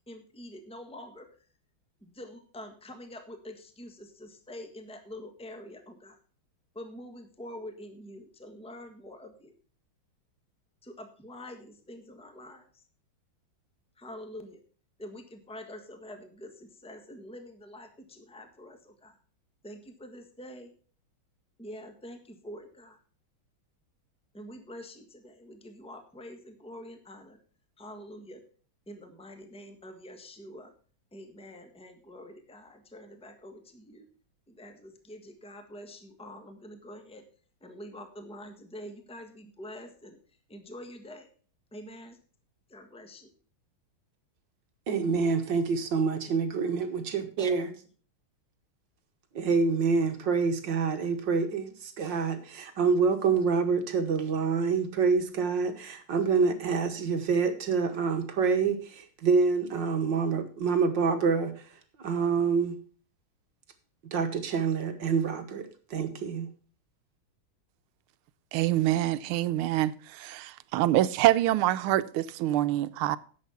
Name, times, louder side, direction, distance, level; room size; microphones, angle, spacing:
voice 1, 0.1-1.3 2.0-6.2 6.7-9.5 10.8-12.7 14.0-14.6 15.0-19.2 19.6-20.7 21.6-23.0 24.3-27.4 27.8-28.4 28.9-30.7 31.1-34.1 34.5-37.2 37.6-40.2 40.5-41.3 41.7-42.2 42.7-43.3, left 1 dB, 5° left, 1.2 m, -46 dB
voice 2, 44.9-47.7 49.4-61.6 62.0-62.8 64.1-66.5, right 5 dB, 65° right, 1.8 m, -27 dB
voice 3, 68.5-69.9 70.2-73.2, right 14 dB, 90° right, 1.5 m, -25 dB
10.5 x 7.5 x 5.7 m
omnidirectional pair, 2.3 m